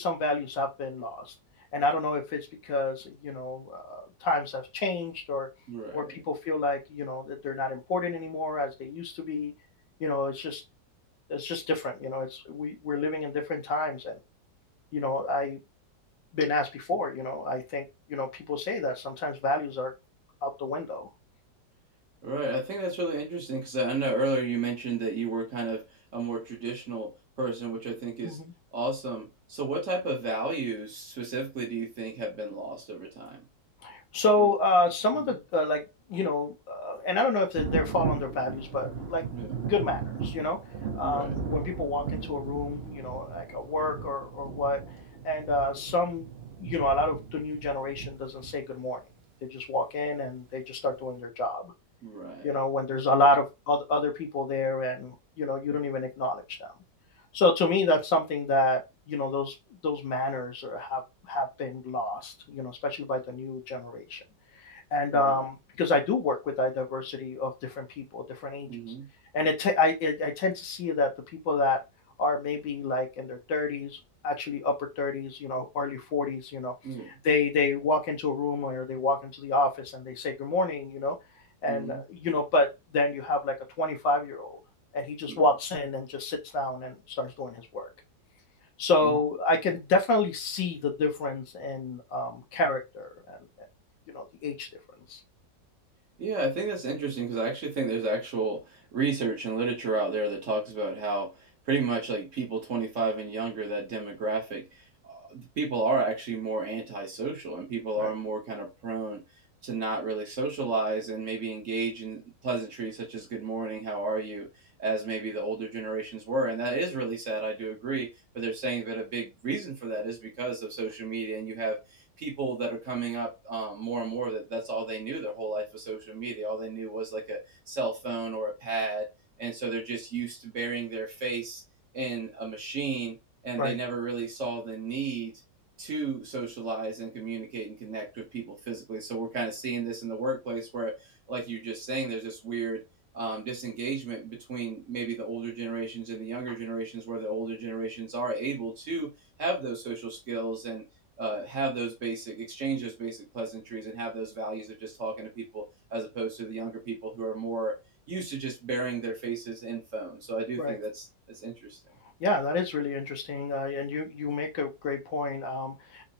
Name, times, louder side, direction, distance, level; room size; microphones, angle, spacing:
voice 1, 0.0-1.3 1.7-5.5 5.9-9.5 10.0-10.6 11.3-14.2 14.9-15.6 16.3-19.9 20.4-21.1 28.2-28.5 33.8-35.8 36.1-40.6 41.0-44.8 45.2-46.3 46.6-49.0 49.4-51.7 52.4-56.7 57.3-58.8 59.1-64.2 64.5-68.7 69.3-71.8 72.2-74.0 74.2-76.7 77.0-81.1 81.6-84.6 84.9-87.9 88.8-93.4 94.1-94.7 95.1-95.2 108.0-108.1 133.6-133.8 160.6-160.7 162.2-166.0, left 2 dB, 85° left, 1.5 m, -29 dB
voice 2, 5.7-6.0 22.2-25.8 26.1-28.4 28.7-33.4 34.4-34.5 35.2-35.3 39.3-39.5 41.0-41.3 52.0-52.5 65.1-65.4 68.7-69.1 76.8-77.1 81.7-82.0 85.3-85.4 89.0-89.2 96.2-101.3 101.7-109.2 109.6-114.5 114.8-121.8 122.2-127.4 127.7-129.1 129.4-131.6 131.9-133.2 133.4-135.3 135.8-141.0 141.3-142.8 143.1-149.1 149.4-150.8 151.2-155.6 155.9-157.8 158.1-161.8, right 3 dB, 50° right, 1.2 m, -32 dB
Thunder, 37.6-49.0 50.3-50.4 50.9-51.0, right 6 dB, 70° right, 0.5 m, -36 dB
3.9 x 2.6 x 2.7 m
omnidirectional pair, 1.9 m